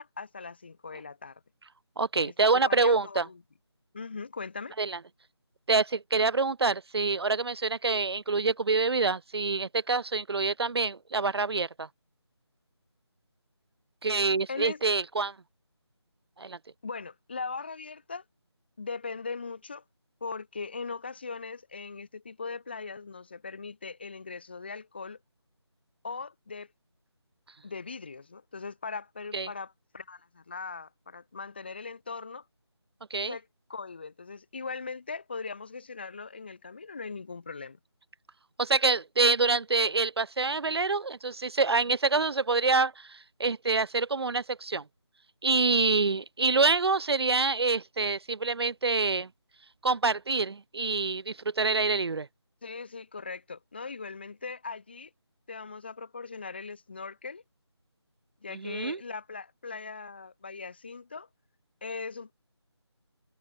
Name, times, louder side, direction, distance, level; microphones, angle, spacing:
voice 1, 0.0-1.4 2.2-3.4 3.9-4.7 14.5-14.8 16.8-18.2 18.8-19.8 20.2-25.2 26.0-26.7 27.6-32.4 33.2-37.8 52.6-55.1 55.5-57.4 58.4-61.3 61.8-62.3, left 4 dB, 20° left, 1.2 m, -40 dB
voice 2, 2.0-3.3 4.8-5.0 5.7-11.9 14.0-15.3 16.4-16.6 29.3-29.5 33.1-33.3 38.6-44.8 45.4-49.3 49.8-52.3 58.5-59.0, right 4 dB, 65° right, 0.4 m, -26 dB
figure-of-eight pair, 175°, 15 cm